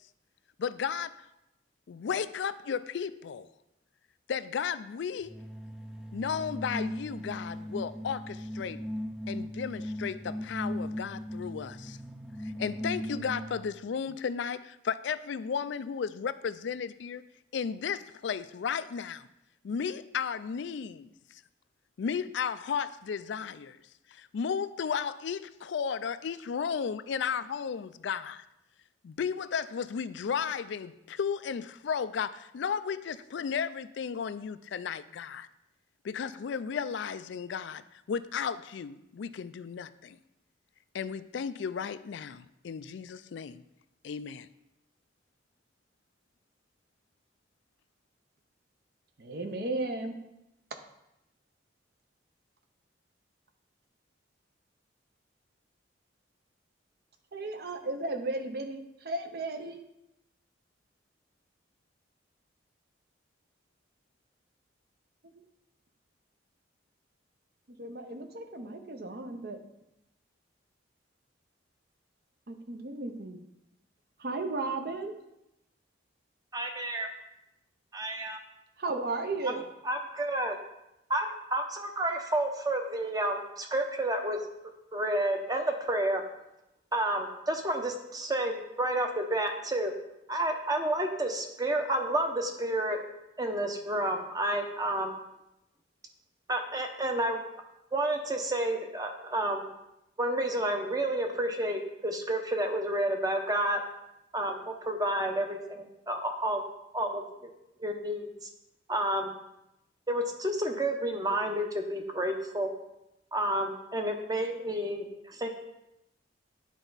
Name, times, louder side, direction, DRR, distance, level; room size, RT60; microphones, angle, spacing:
voice 1, 0.6-1.2 1.9-3.5 4.3-5.3 6.1-8.8 9.3-12.0 12.6-17.2 17.5-19.3 19.6-21.4 22.0-23.8 24.1-28.4 29.0-35.5 36.0-40.2 40.9-43.6 44.0-44.5, left 6 dB, 70° left, 14 dB, 0.3 m, -34 dB
sound 1, 5.2-13.8, equal, 5° right, 0.4 m, -38 dB
voice 2, 49.2-50.1 57.3-59.8 67.8-69.6 72.5-73.4 74.2-75.1 78.8-79.6, right 2 dB, 55° right, 6 dB, 0.8 m, -34 dB
voice 3, 76.5-77.1 77.9-78.4 79.9-80.6 81.1-84.4 84.9-86.2 86.9-89.9 90.3-93.0 93.4-95.2 96.5-97.4 97.9-99.7 100.2-103.8 104.3-106.6 106.9-107.2 107.8-108.3 108.9-109.3 110.1-112.7 113.3-115.5, right 1 dB, 20° right, 4 dB, 0.8 m, -30 dB
9.9 x 4.5 x 4.0 m, 0.88 s
head